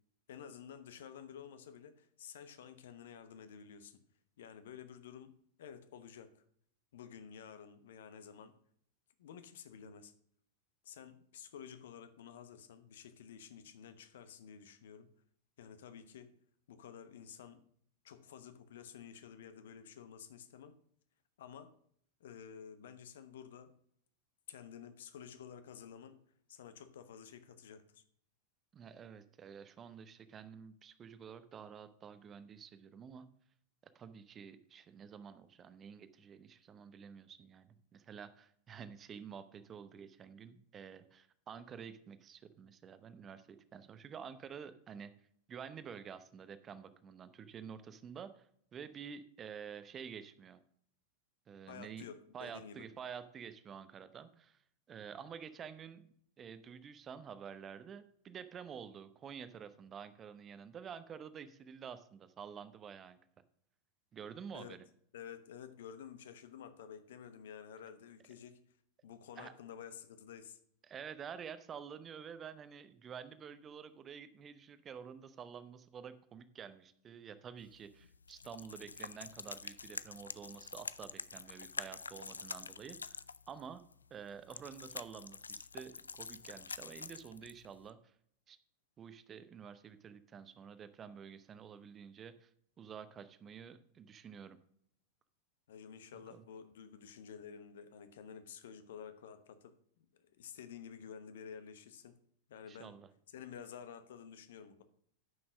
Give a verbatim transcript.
En azından dışarıdan biri olmasa bile sen şu an kendine yardım edebiliyorsun. Yani böyle bir durum evet olacak. Bugün, yarın veya ne zaman bunu kimse bilemez. Sen psikolojik olarak buna hazırsan bir şekilde işin içinden çıkarsın diye düşünüyorum. Yani tabii ki bu kadar insan çok fazla popülasyonun yaşadığı bir yerde böyle bir şey olmasını istemem. Ama e, bence sen burada kendini psikolojik olarak hazırlaman sana çok daha fazla şey katacaktır. Ya evet ya, ya şu anda işte kendimi psikolojik olarak daha rahat, daha güvende hissediyorum ama ya tabii ki işte ne zaman olacağını, neyin getireceğini hiçbir zaman bilemiyorsun yani. Mesela yani şeyin muhabbeti oldu geçen gün. Ee, Ankara'ya gitmek istiyordum mesela ben üniversite bittikten sonra. Çünkü Ankara hani güvenli bölge aslında deprem bakımından. Türkiye'nin ortasında ve bir e, şey geçmiyor. Ee, Hayatta neyi, yok fay dediğin hattı, gibi. fay hattı geçmiyor Ankara'dan. Ee, ama geçen gün e, duyduysan haberlerde bir deprem oldu Konya tarafında Ankara'nın yanında ve Ankara'da da hissedildi aslında sallandı bayağı Ankara. Gördün mü o haberi? Evet, evet, evet gördüm. Şaşırdım hatta beklemiyordum yani. Herhalde ülkecek bu konu E- hakkında bayağı sıkıntıdayız. Evet her yer sallanıyor ve ben hani güvenli bölge olarak oraya gitmeyi düşünürken oranın da sallanması bana komik gelmişti. Ya tabii ki İstanbul'da beklenilen kadar büyük bir deprem orada olması asla beklenmiyor bir fay hattı olmadığından dolayı. Ama e, oranın da sallanması işte komik gelmişti. Ama eninde sonunda inşallah işte bu işte üniversiteyi bitirdikten sonra deprem bölgesinden olabildiğince uzağa kaçmayı düşünüyorum. Hacım inşallah Bakalım. bu duygu düşüncelerini de hani kendini psikolojik olarak rahatlatıp istediğin gibi güvenli bir yere yerleşirsin. Yani ben İnşallah. senin biraz daha rahatladığını düşünüyorum bu konuda.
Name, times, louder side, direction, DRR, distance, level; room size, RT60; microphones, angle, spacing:
voice 1, 0.3-4.0 4.4-6.4 6.9-8.5 9.2-10.1 10.8-15.1 15.6-16.3 16.7-17.6 18.0-20.8 21.4-21.7 22.2-23.7 24.5-26.2 26.5-28.0 51.7-52.8 64.5-64.8 65.1-68.6 69.0-70.6 95.7-99.8 100.1-102.2 102.5-103.0 103.3-104.8, left 8 dB, 60° left, 10 dB, 1.0 m, -51 dB
voice 2, 28.7-33.2 33.8-45.1 45.5-48.5 48.7-50.6 51.5-52.1 52.3-54.6 54.9-56.0 56.4-63.2 64.1-64.8 69.4-69.5 70.8-83.8 84.1-88.1 88.5-88.6 89.0-92.5 92.8-94.6 96.3-96.4 102.7-103.1, right 7 dB, 25° right, 13 dB, 0.8 m, -49 dB
sound 1, 77.6-87.9, left 5 dB, 75° left, 0.3 m, -47 dB
9.6 x 6.1 x 6.3 m, 0.65 s
figure-of-eight pair, 90°, 0 cm